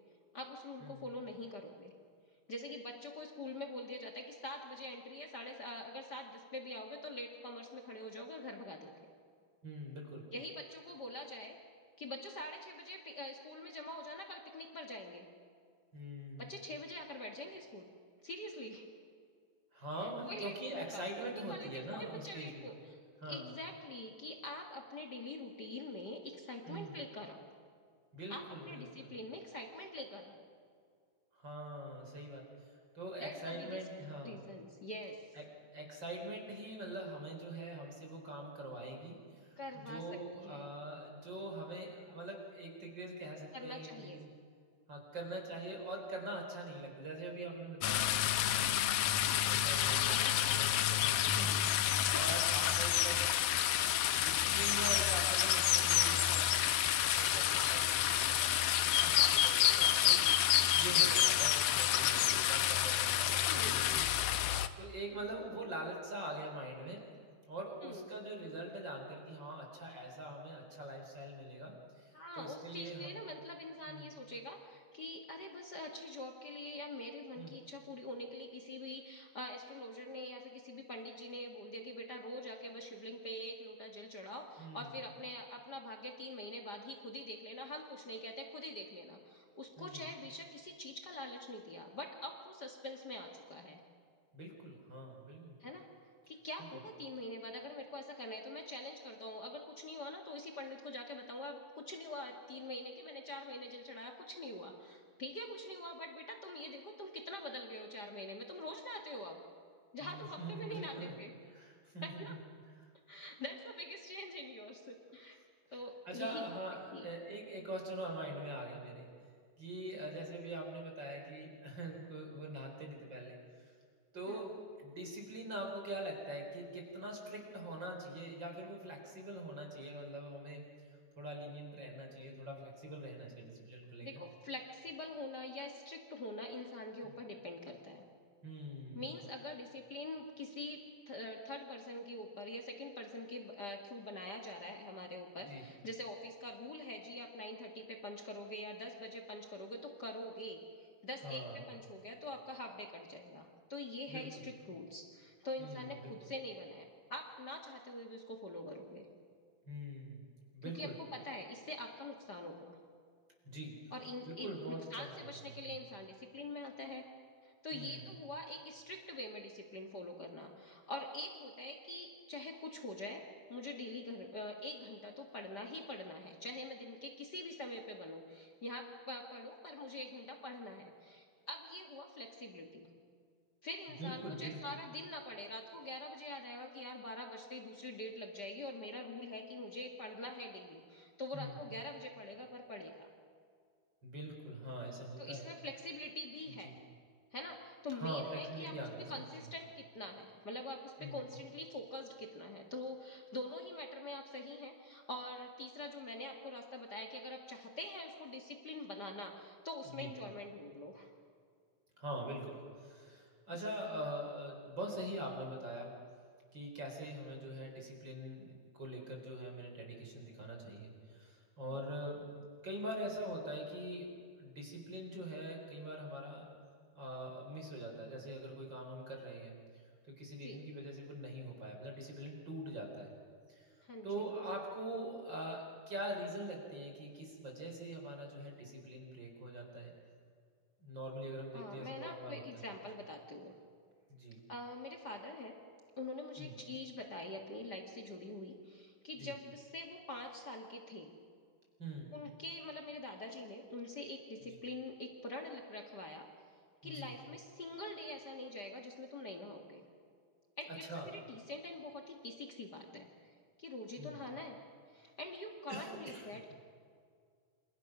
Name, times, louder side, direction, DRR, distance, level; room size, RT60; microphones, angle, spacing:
voice 1, 0.3-1.9 2.5-8.9 10.3-11.6 12.0-15.3 16.4-17.9 18.2-18.9 20.0-21.1 21.3-23.0 23.2-27.5 28.3-30.4 33.2-33.8 34.2-35.4 39.6-40.7 43.5-44.2 50.0-50.3 52.0-52.2 63.2-63.8 67.8-68.0 72.1-93.8 95.6-95.9 96.3-109.4 109.9-111.3 112.0-112.4 113.1-115.4 115.7-116.4 116.9-117.1 119.9-120.1 124.3-124.5 134.0-138.0 138.9-150.6 151.0-156.8 157.1-159.1 160.6-162.8 163.9-167.0 167.4-182.9 183.6-193.1 195.2-196.7 197.3-198.7 199.1-211.1 221.7-221.8 230.4-230.6 233.8-234.3 241.5-243.5 244.5-245.5 246.0-251.1 252.1-256.2 256.8-259.8 260.6-264.6 264.9-266.5, left 1 dB, 45° left, 4 dB, 1.3 m, -45 dB
voice 2, 9.6-10.2 15.9-16.5 19.7-22.7 23.2-23.5 26.7-27.0 28.1-29.1 31.3-34.4 35.3-35.4 35.7-44.2 44.9-48.8 49.5-53.2 54.1-60.2 60.7-64.5 64.8-67.0 67.5-73.2 73.9-74.1 77.4-77.6 84.6-84.9 89.8-90.1 94.3-95.6 110.0-111.1 111.5-112.4 115.7-115.8 116.1-119.1 119.6-123.7 124.1-134.2 137.0-137.1 138.4-139.0 145.5-145.6 151.2-151.6 154.1-154.4 155.6-156.3 159.7-160.3 160.5-160.9 163.4-163.8 164.3-165.3 165.5-165.7 167.7-168.1 184.0-184.8 191.3-191.6 194.0-195.5 196.6-196.7 198.0-199.5 201.0-201.2 209.9-210.1 212.0-215.9 216.5-224.1 224.4-226.4 226.9-233.1 233.5-233.7 234.0-239.9 240.8-242.6 244.1-244.4 246.4-246.5 249.2-249.3 251.8-252.2 256.8-257.1 260.7-261.1 264.0-264.2 265.7-266.5, right 1 dB, 25° right, 1 dB, 4.6 m, -44 dB
sound 1, 47.8-64.7, left 12 dB, 75° left, 1.9 m, -29 dB
28.0 x 28.0 x 6.2 m, 2.1 s
omnidirectional pair, 4.7 m